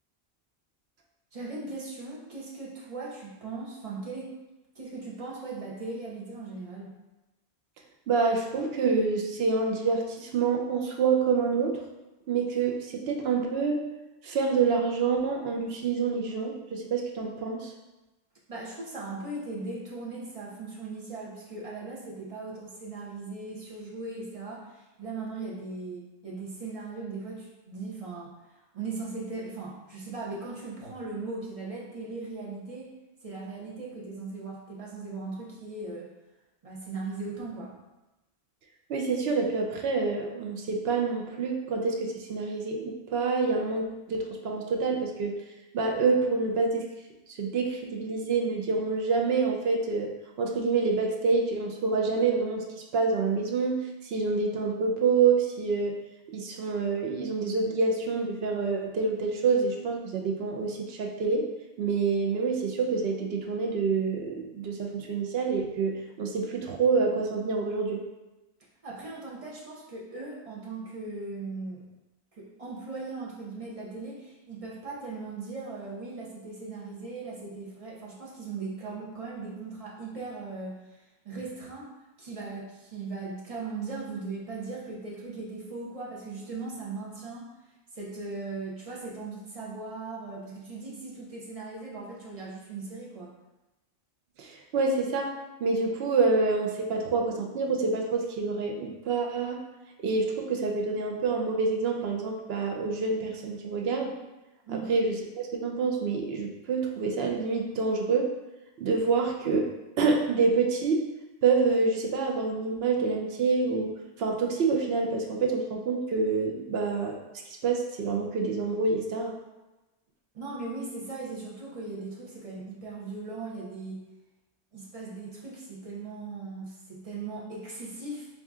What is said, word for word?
J'avais une question. Qu'est-ce que toi tu penses, enfin, quel est- qu'est-ce que tu penses ouais, de la télé-réalité en général? Bah, je trouve que c'est un divertissement en soi comme un autre, mais que c'est peut-être un peu faire de l'argent en utilisant les gens. Je sais pas ce que tu en penses. Bah, je trouve que ça a un peu été détourné de sa fonction initiale, puisque à la base, c'était pas autant scénarisé, surjoué, et cetera. Et là, maintenant, il y a des, il y a des scénarios, des fois, tu te dis, enfin, on est censé, te- enfin, je sais pas, mais quand tu prends le mot, puis la lettre télé-réalité, c'est la réalité que t'es censé voir. T'es pas censé voir un truc qui est euh, bah, scénarisé autant, quoi. Oui, c'est sûr. Et puis après, euh, on ne sait pas non plus quand est-ce que c'est scénarisé ou pas. Il y a un manque de transparence totale parce que bah, eux, pour ne pas déscr- se décrédibiliser, ne diront jamais, en fait, euh, entre guillemets, les backstage et on ne saura jamais vraiment ce qui se passe dans la maison, s'ils ont des temps de repos, si, euh, ils sont, euh, ils ont des obligations de faire euh, telle ou telle chose. Et je pense que ça dépend aussi de chaque télé. Mais, mais oui, c'est sûr que ça a été détourné de, de sa fonction initiale et qu'on ne sait plus trop à quoi s'en tenir aujourd'hui. Après, en tant que tel, je pense que eux, en tant que, que employés entre guillemets de la télé, ils peuvent pas tellement dire euh, oui, là c'était scénarisé, là c'était vrai. Enfin, je pense qu'ils ont des, quand quand même des contrats hyper euh, restreints qui va, qui va clairement dire vous devez pas dire que tel truc était faux ou quoi, parce que justement ça maintient cette, euh, tu vois, cette envie de savoir. Euh, parce que tu dis que si tout est scénarisé, bah en fait tu regardes juste une série quoi. Ouais, c'est ça. Mais du coup, euh, on sait pas trop à quoi s'en tenir, on sait pas trop ce qui est vrai ou pas. Et je trouve que ça peut donner un peu un mauvais exemple, par exemple, bah, aux jeunes personnes qui regardent. Mhm. Après, je sais pas ce que tu en penses, mais je peux trouver ça limite dangereux de voir que des petits peuvent, euh, je sais pas, avoir une image de l'amitié ou enfin toxique au final, parce qu'en fait, on se rend compte que bah ce qui se passe, c'est vraiment que des embrouilles, et cetera. Non, mais oui, c'est ça, et c'est surtout qu'il y a des trucs, c'est quand même hyper violent, il y a des il se passe des trucs, c'est tellement, c'est tellement excessif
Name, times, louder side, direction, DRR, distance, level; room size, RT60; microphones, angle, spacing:
voice 1, 1.3-4.3 4.8-6.9 18.5-28.3 28.7-32.9 33.2-36.1 36.6-37.7 68.8-71.9 72.3-81.0 81.2-81.9 82.2-87.5 87.9-93.3 104.7-104.8 120.3-124.0 124.7-128.3, right 3 dB, 35° right, -4 dB, 0.8 m, -38 dB
voice 2, 8.1-11.8 12.3-13.9 14.2-17.7 38.9-45.3 45.7-46.9 47.4-50.1 50.4-52.6 52.9-56.0 56.3-61.5 61.8-68.0 94.4-95.3 95.6-99.6 100.0-104.1 104.7-108.3 108.8-109.7 110.0-111.0 111.4-117.1 117.5-119.3, right 4 dB, 70° right, 1 dB, 0.8 m, -27 dB
3.6 x 2.7 x 3.5 m, 1.0 s
omnidirectional pair, 1.1 m